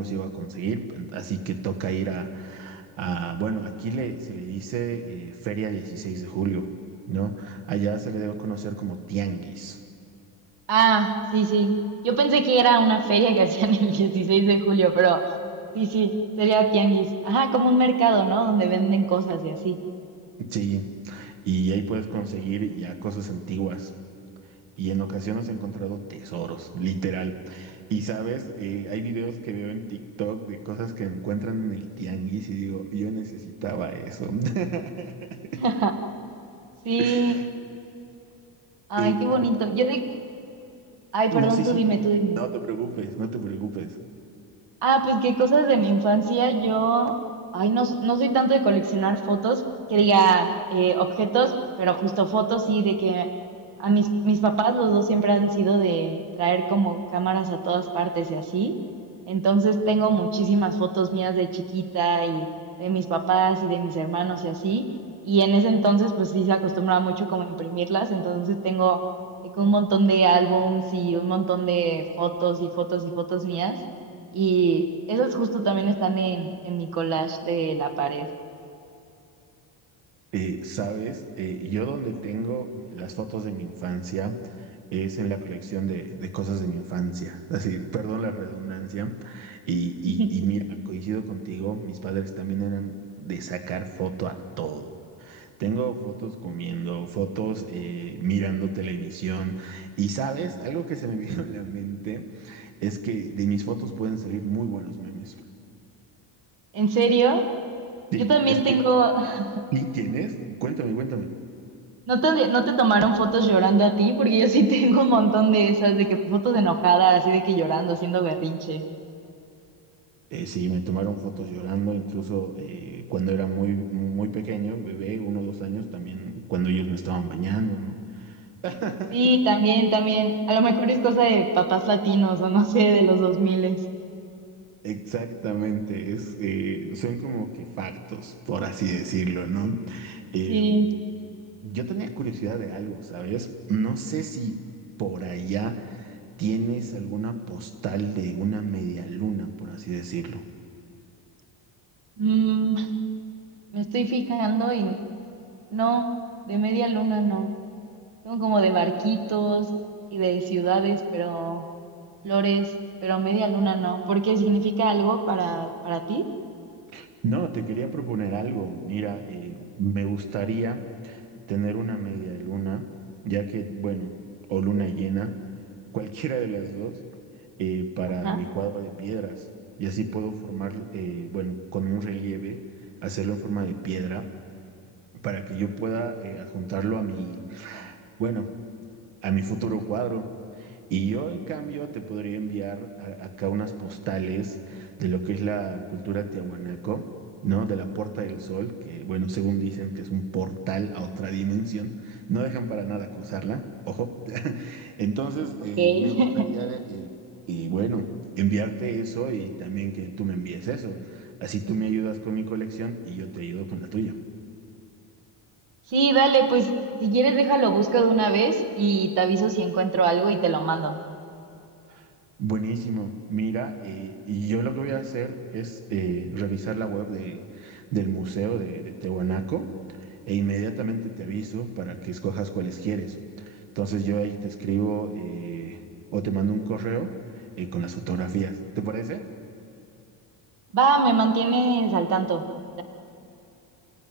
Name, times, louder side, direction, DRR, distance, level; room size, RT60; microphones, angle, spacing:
voice 1, 0.0-6.7 7.1-9.8 20.4-23.9 24.8-35.6 37.0-37.5 39.0-39.2 41.3-42.1 42.4-44.0 80.3-94.9 95.2-105.3 108.1-108.8 109.7-111.3 120.3-129.2 134.8-140.8 141.6-144.6 145.0-150.4 166.9-172.9 173.2-174.1 174.5-175.4 175.9-177.0 177.6-179.5 179.8-182.6 183.0-184.3 185.1-188.5 189.2-190.3 190.6-197.1 197.4-206.2 206.5-207.1 207.5-208.1 208.4-214.2 221.9-222.1 222.4-235.8 236.1-237.1 237.6-239.2, right 6 dB, 90° right, 8 dB, 1.8 m, -29 dB
voice 2, 10.7-11.7 12.0-15.2 15.7-19.8 35.6-35.9 36.9-37.4 38.9-40.0 41.1-42.4 44.8-47.2 47.5-53.3 53.8-58.7 59.3-62.5 62.8-64.9 65.2-69.0 69.6-73.8 74.3-78.3 90.0-90.3 106.7-107.5 108.2-109.6 112.1-118.8 129.1-133.8 140.5-140.9 152.2-152.9 153.7-155.0 155.7-156.1 156.5-157.5 158.2-159.7 160.1-161.6 162.2-162.7 163.0-166.3 178.2-178.4 205.8-206.5 215.9-216.7 217.0-221.0 240.7-242.4, right 4 dB, 55° right, 7 dB, 1.9 m, -22 dB
28.5 x 16.5 x 9.4 m, 2.7 s
cardioid pair, 145°, 47 cm